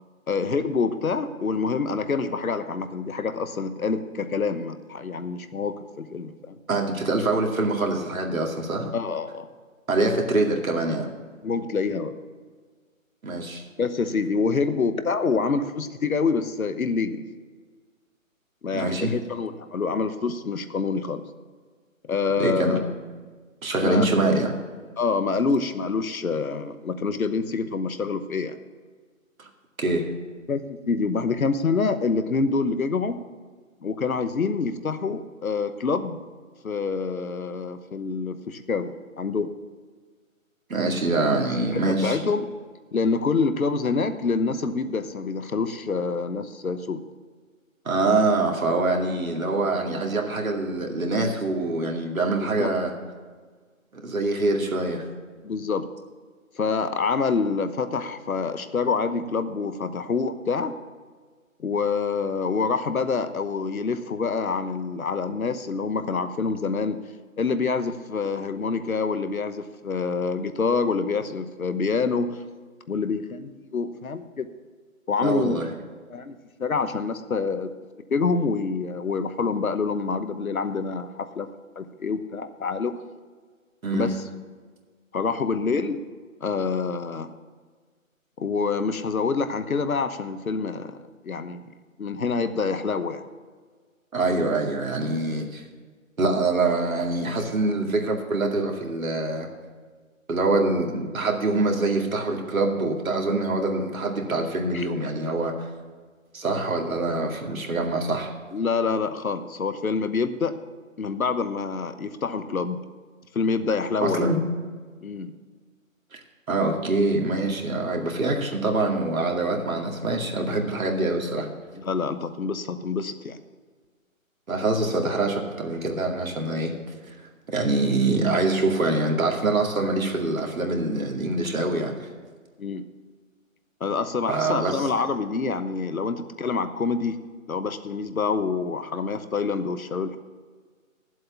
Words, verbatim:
هربوا وبتاع، والمهم انا كده مش بحرق لك عامه، دي حاجات اصلا اتقالت ككلام يعني مش مواقف في الفيلم، فاهم؟ اه دي بتتقال في اول الفيلم خالص الحاجات دي اصلا، صح؟ اه اه اه عليها في التريلر كمان يعني. ممكن تلاقيها بقى. ماشي. بس يا سيدي وهربوا وبتاع وعمل فلوس كتير قوي، بس ايه الليجل ما يعني ماشي. غير قانوني، عملوا عمل فلوس مش قانوني خالص. ايه كانوا آه شغالين شمال يعني؟ اه ما قالوش ما قالوش آه ما كانوش جايبين سيره هم اشتغلوا في ايه يعني. اوكي. بس يا سيدي وبعد كام سنه الاثنين دول اللي رجعوا وكانوا عايزين يفتحوا آه كلاب في في ال- في شيكاغو عندهم ماشي يعني ماشي. بتاعتهم، لان كل الكلابز هناك للناس البيض بس ما بيدخلوش آه ناس سود. اه فهو يعني اللي هو يعني عايز يعمل حاجة ل- لناس، ويعني بيعمل بالظبط حاجة زي خير شوية. بالظبط. فعمل فتح فاشتروا عادي كلاب وفتحوه بتاع و... وراح بدأ أو يلفوا بقى عن ال... على الناس اللي هم كانوا عارفينهم زمان، اللي بيعزف آه، هرمونيكا واللي بيعزف آه، جيتار واللي بيعزف آه، بيانو واللي بيغني وفاهم كده، لا وعملوا والله. يعني في الشارع عشان الناس ت- تفتكرهم وي... ويروحوا لهم بقى، قالوا لهم النهارده بالليل عندنا حفلة في مش عارف ايه وبتاع تعالوا. بس امم فراحوا بالليل آه ومش هزود لك عن كده بقى عشان الفيلم آه، يعني من هنا هيبدأ يحلو يعني. ايوه ايوه يعني. لا لا يعني حاسس ان الفكرة كلها تبقى في ال- اللي هو التحدي، هم ازاي يفتحوا الكلاب وبتاع. اظن هو ده التحدي بتاع الفيلم ليهم يعني. هو صح ولا انا مش مجمع صح؟ لا لا لا خالص، هو الفيلم بيبدأ من بعد ما يفتحوا الكلاب، الفيلم يبدأ يحلو اصلا. يعني. مم. اه اوكي ماشي. آه، هيبقى في اكشن طبعا وعداوات مع ناس. ماشي، انا بحب الحاجات دي قوي الصراحه. لا لا انت هتنبسط هتنبسط يعني. لا خلاص، بس ما تحرقش اكتر من كده يعني، عشان انا ايه يعني عايز اشوفه يعني. انت عارف ان انا اصلا ماليش في الافلام ال- الانجليش قوي يعني. مم. اصل بحس الافلام فبس. العربي دي يعني لو انت بتتكلم على الكوميدي، لو باش تلميذ بقى وحرامية في تايلاند والشباب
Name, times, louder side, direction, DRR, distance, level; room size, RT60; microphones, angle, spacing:
voice 1, 0.3-6.6 8.9-9.5 11.4-12.1 13.8-17.2 18.6-21.2 22.1-22.9 23.8-24.1 25.0-28.5 30.5-33.2 33.8-36.2 36.6-39.5 42.0-42.5 42.9-47.0 52.6-52.7 55.4-55.9 56.5-60.8 61.6-67.0 67.4-72.4 72.9-74.5 75.1-75.7 76.1-77.7 78.1-81.5 81.8-82.9 83.9-84.2 85.1-86.0 86.4-87.3 88.4-91.0 91.2-91.6 92.0-93.2 104.7-104.9 108.5-110.6 111.0-112.8 113.3-114.3 115.0-115.3 121.7-123.4 132.6-132.8 133.8-137.2 137.5-140.2, left 4 dB, 85° left, 11 dB, 1.1 m, -26 dB
voice 2, 6.7-8.9 9.9-11.1 13.2-13.6 18.7-19.1 22.4-22.8 23.6-24.5 29.4-29.5 29.8-30.1 40.7-42.2 47.8-52.9 53.9-55.0 75.2-75.6 83.8-84.1 94.1-95.6 96.2-99.5 100.3-105.7 106.3-108.3 114.0-114.4 116.1-121.5 124.5-126.7 127.1-127.2 127.5-132.1 134.3-134.9, right 2 dB, 80° right, 1 dB, 2.3 m, -24 dB
11.5 x 7.7 x 7.0 m, 1.5 s
figure-of-eight pair, 160°, 41 cm